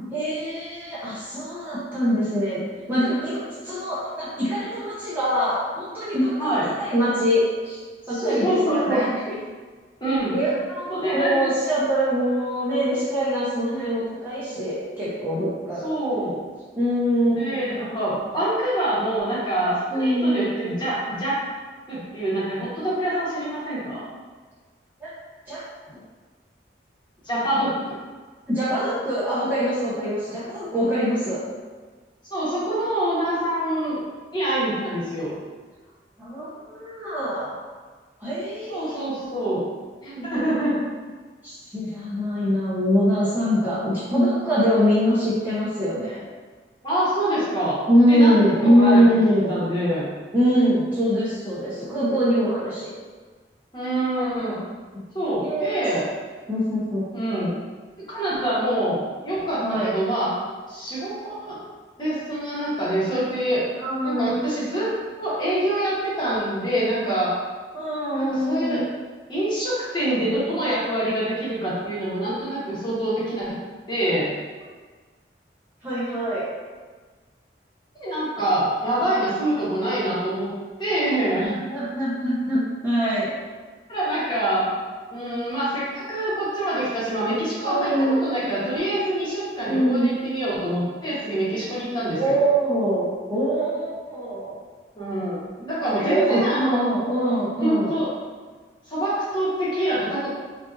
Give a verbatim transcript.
ええ、あ、そうだったんですね。ま、でも今、その、なんか行かれた街が、ほんとにどこもはい。でかい街ばっかりでそうそうそうそう。すよね。うん。いや、とてね、も。ロシアったらもうね、西海岸その辺も高いし、結構物価。そう。うーん。で、なんか、バンクーバーも、なんか、ストリートうん。で売ってるジャ、ジャックっていう、なんか、ホットドッグ屋さん知りませんか？ジャジャジャパドッグ。ジャパドッグ、あ、わかりますわかります。ジャパドッグわかります。そう、そこのオーナーさんに会いに行ったんですよ。ああ、ええ。そうそうそう。知らないな、オーナーさんか。ジャパドッグはでもみんな知ってますよね。ああ、そうですか。うね、何ん、個かあるって聞いうん、たんで。うん、そうです、そうです。空港にもあるし。うーん。そう。ええ、で、ふんふんふん。うん。でカナダも良かったはい。けど、まあ、仕事で、そんななんかね、そうやって、あなんかあ、私ずっと営業やってたんで、なんか、うなんかそういん、う飲食店でどの役割ができるかっていうのもなんとなく想像できなくて、はいはい。で、なんか、やばいな、住むとこないなと思って、はい。ただなんか、うん、まあせっかくこっちまで来たし、まあメキシコあんま行ったこうん、とないから、とりあえずにしゅうかん旅行でうん。行ってみようと思って、次メキシコに行ったんですよ。おー、おー。うん。だからもう全然結構、あの、うん、うん、うん。本当砂漠とテキーラとタコ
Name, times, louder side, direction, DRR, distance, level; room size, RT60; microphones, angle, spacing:
voice 1, 0.1-2.6 2.9-7.8 8.1-9.4 10.3-15.9 16.8-17.6 19.9-20.4 25.0-25.1 25.5-26.0 28.5-31.4 36.2-37.5 38.2-39.0 41.4-46.2 47.9-49.7 50.3-52.9 54.9-55.0 55.4-55.8 56.5-57.0 59.6-59.9 63.8-64.4 67.7-68.8 75.8-76.5 81.2-83.3 87.6-88.2 89.7-90.1 92.1-94.6 95.9-98.0, equal, 10° right, -11 dB, 0.9 m, -23 dB
voice 2, 8.1-9.0 10.0-10.3 10.9-11.4 15.8-16.4 17.3-21.4 21.9-24.0 27.2-28.0 32.3-34.0 34.3-35.3 38.7-39.6 40.0-40.8 46.8-47.7 48.1-48.4 48.6-49.0 49.5-50.1 53.7-54.6 55.1-56.0 57.1-57.5 58.1-59.0 59.2-60.3 60.7-61.6 62.0-63.6 64.0-64.9 65.2-67.3 68.2-68.8 69.3-73.5 73.9-74.3 77.9-81.6 83.9-84.7 85.1-92.4 95.0-97.0 97.6-98.1 98.9-100.3, right 1 dB, 25° left, -9 dB, 1.2 m, -25 dB
5.1 x 2.7 x 2.6 m, 1.4 s
head